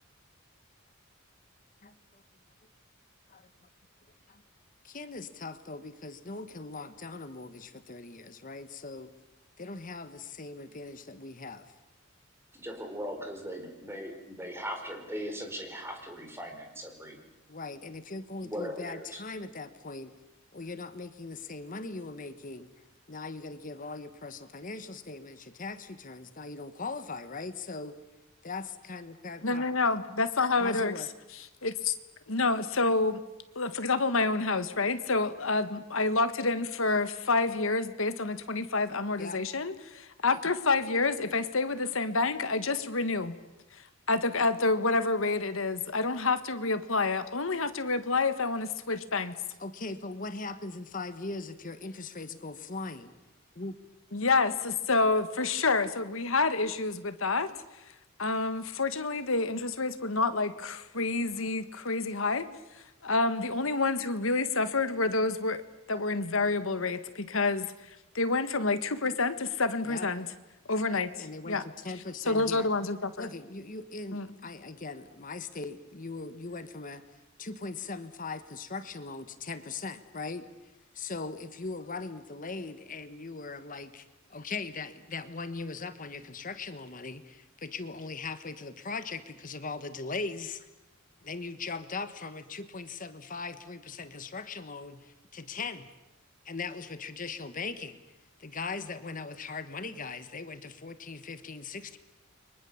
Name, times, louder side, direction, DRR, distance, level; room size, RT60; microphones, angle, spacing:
voice 1, 4.8-9.1 9.6-11.7 17.5-20.1 20.5-22.7 23.1-28.0 28.4-29.7 30.6-31.1 39.2-39.4 42.3-42.4 47.7-47.8 49.6-53.1 53.5-53.8 61.3-61.9 69.8-70.1 70.9-72.7 73.2-77.0 77.4-80.5 80.9-90.7 91.2-95.9 96.4-98.0 98.4-102.0, left 3 dB, 40° left, 11 dB, 1.3 m, -40 dB
voice 2, 12.6-17.2 18.4-19.0, equal, 10° right, 3 dB, 4.2 m, -39 dB
voice 3, 29.4-30.9 31.6-31.9 32.3-33.2 33.5-43.4 44.1-49.3 54.1-57.5 58.2-62.5 63.0-65.6 65.9-67.7 68.1-70.3 70.7-71.1 71.5-71.6 72.3-73.3 74.1-74.3, left 3 dB, 70° left, 11 dB, 1.6 m, -28 dB
30.0 x 23.5 x 7.1 m, 0.99 s
head